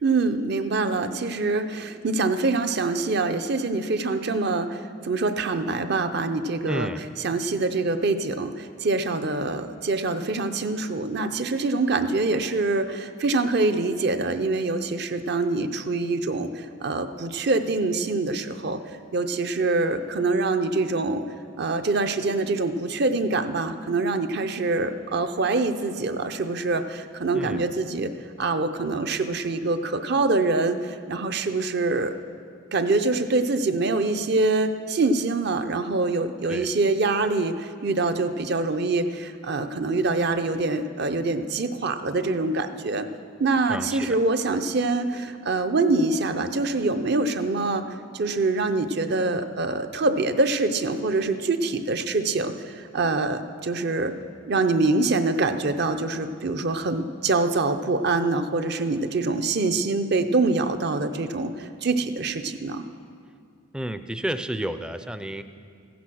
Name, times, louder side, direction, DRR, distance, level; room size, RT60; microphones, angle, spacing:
voice 1, 0.0-6.9 7.2-18.8 19.1-21.2 21.6-28.1 28.4-32.1 32.7-43.1 43.4-47.9 48.1-54.1 54.5-62.8, right 3 dB, 55° right, 9 dB, 0.6 m, -25 dB
voice 2, 6.6-7.0 27.3-27.6 36.5-36.7 43.7-44.2 63.7-65.4, right 1 dB, 5° right, 10 dB, 0.4 m, -31 dB
15.0 x 10.5 x 6.2 m, 2.3 s
head